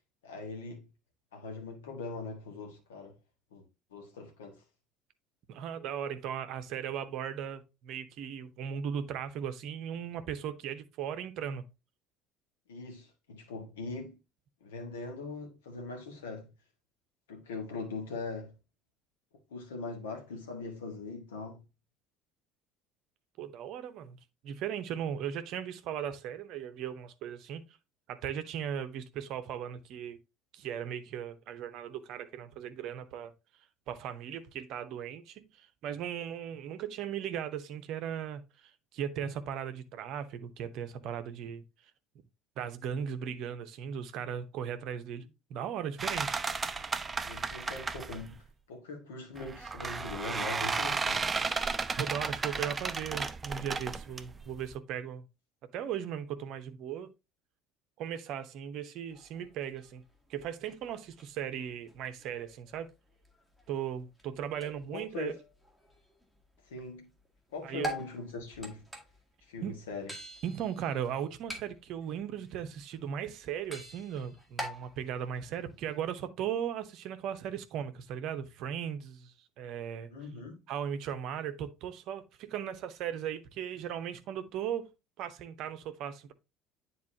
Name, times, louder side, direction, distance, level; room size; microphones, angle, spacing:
voice 1, 0.2-0.9 1.3-3.1 3.5-3.6 3.9-4.6 12.7-14.2 14.6-16.5 17.3-18.5 19.5-21.6 45.1-45.2 47.2-48.4 48.7-51.3 64.6-65.3 66.7-67.1 67.5-68.8 69.5-70.1 80.1-80.6, left 3 dB, 70° left, 1.5 m, -41 dB
voice 2, 5.5-11.6 23.4-24.2 24.4-27.6 28.1-30.2 30.5-33.3 33.9-41.6 42.6-45.2 45.5-46.4 52.0-55.3 55.7-57.1 58.0-60.0 60.3-62.9 63.7-65.3 67.6-67.9 69.6-69.7 70.4-80.1 80.7-84.9 85.2-86.3, right 9 dB, 50° right, 0.7 m, -37 dB
sound 1, 46.0-48.3 49.4-54.8, right 4 dB, 20° right, 0.4 m, -34 dB
sound 2, 59.1-66.9 67.1-76.3, equal, 5° left, 1.7 m, -46 dB
9.5 x 3.9 x 2.7 m
figure-of-eight pair, 60°, 0 cm